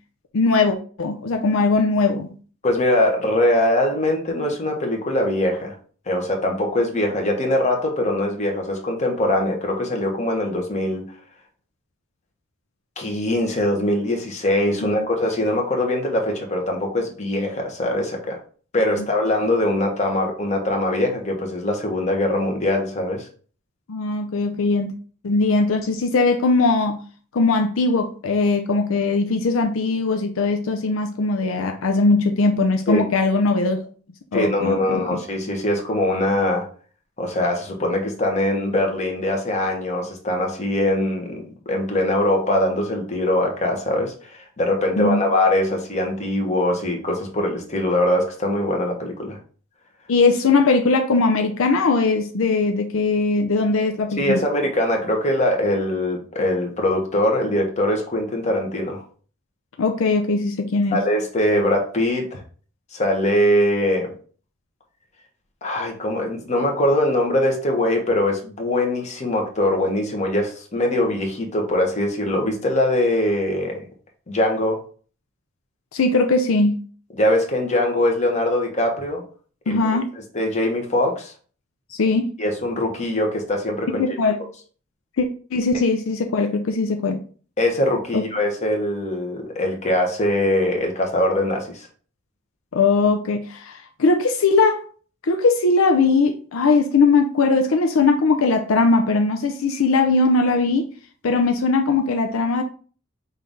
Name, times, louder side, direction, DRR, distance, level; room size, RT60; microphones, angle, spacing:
voice 1, 0.3-2.3 14.8-15.1 23.9-24.9 25.2-27.0 27.3-33.8 34.3-35.2 45.0-45.2 50.1-54.4 59.8-61.0 75.9-76.7 79.7-80.1 81.9-82.3 83.9-84.4 85.2-87.2 88.1-88.2 92.7-94.8 95.2-100.9 101.2-102.6, left 3 dB, 80° left, 5 dB, 0.5 m, -20 dB
voice 2, 2.6-5.7 6.1-11.1 13.0-18.4 18.7-23.3 32.9-33.0 34.3-36.6 37.2-49.4 54.2-59.0 60.9-62.4 62.9-64.1 65.6-73.9 74.3-74.8 77.2-79.2 79.7-79.8 80.3-81.3 82.4-84.0 87.6-91.9, left 1 dB, 35° left, 1 dB, 1.1 m, -22 dB
5.6 x 2.7 x 3.5 m, 0.41 s
head